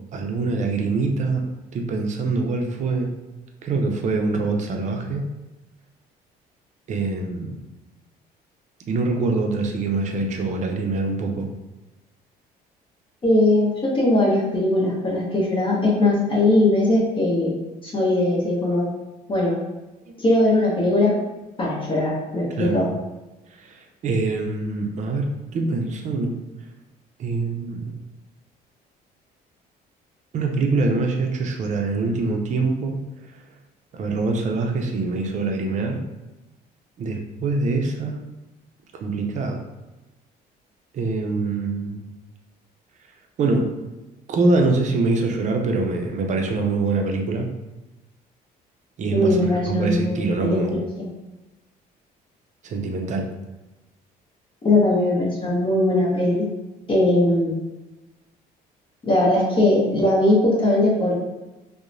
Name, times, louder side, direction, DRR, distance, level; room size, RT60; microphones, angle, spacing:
voice 1, 0.1-1.4 1.7-3.1 3.6-5.3 6.9-7.6 8.9-11.5 20.1-20.2 22.6-22.8 23.6-26.4 27.2-27.9 30.3-33.0 33.9-36.0 37.0-38.2 38.9-39.6 40.9-42.0 43.4-43.7 44.3-47.5 49.0-50.8 52.6-53.3, right 3 dB, 45° right, 3 dB, 0.5 m, -24 dB
voice 2, 13.2-17.6 17.8-18.9 19.3-19.6 20.2-21.2 21.6-22.9 49.1-51.1 54.6-56.5 56.9-57.6 59.0-61.2, left 1 dB, 30° left, -4 dB, 0.8 m, -20 dB
2.8 x 2.1 x 2.5 m, 1.0 s
cardioid pair, 110°, 17 cm